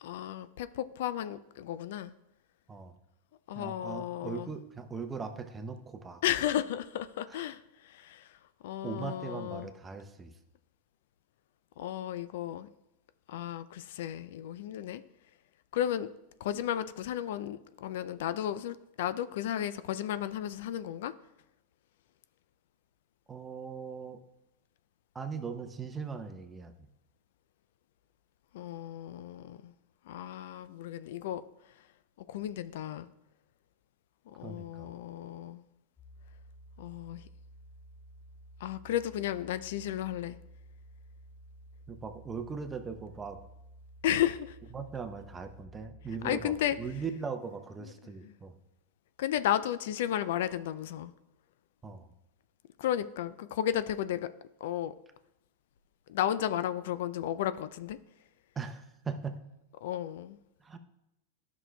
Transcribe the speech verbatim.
어, 팩폭 포함한 거구나. 어, 그냥 어, 어, 얼굴, 그냥 얼굴 앞에 대놓고 막 오만대만 어, 말을 다 할 수 있어. 어, 이거, 아, 글쎄, 이거 힘드네. 그러면 거짓말만 듣고 사는 건, 거면은 나도, 술- 나도 그 사회에서 거짓말만 하면서 사는 건가? 어, 아니, 너는 진실만을 얘기해야 돼. 어, 아, 모르겠네. 이거, 어, 고민된다. 그러니까. 어, 어, 히- 아, 그래도 그냥 난 진실로 할래. 그리고 막 얼굴에다 대고 막 오만대만 말 다 할 건데, 일부러 아니, 막 근데, 울리려고 막 그럴 수도 있고. 근데 나도 진실만을 말해야 된다면서. 어, 그러니까, 그, 거기다 대고 내가, 어, 나 혼자 말하고 그런 건 좀 억울할 것 같은데? 어,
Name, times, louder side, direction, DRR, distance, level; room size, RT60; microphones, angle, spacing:
voice 1, 0.0-2.1 3.5-4.5 6.2-8.4 8.6-9.7 11.8-12.7 13.3-15.0 15.7-16.1 16.4-21.1 28.5-29.7 30.1-31.4 32.2-33.1 34.3-35.6 36.8-37.3 38.6-40.4 44.0-44.6 46.2-46.8 47.8-47.9 48.2-48.3 49.2-51.1 52.8-54.3 54.6-54.9 56.1-58.0 59.8-60.4, left 11 dB, 70° left, 14 dB, 0.3 m, -33 dB
voice 2, 3.5-6.2 7.3-7.5 8.8-10.3 23.3-24.2 25.1-26.9 34.4-34.9 41.9-43.4 44.7-48.6 51.8-52.1 58.6-59.4 60.6-60.8, right 5 dB, 20° right, 7 dB, 0.7 m, -39 dB
sound 1, 36.0-47.1, right 1 dB, 5° left, 1.0 m, -53 dB
11.0 x 6.1 x 2.2 m, 0.90 s
hypercardioid pair, 105°, 0 cm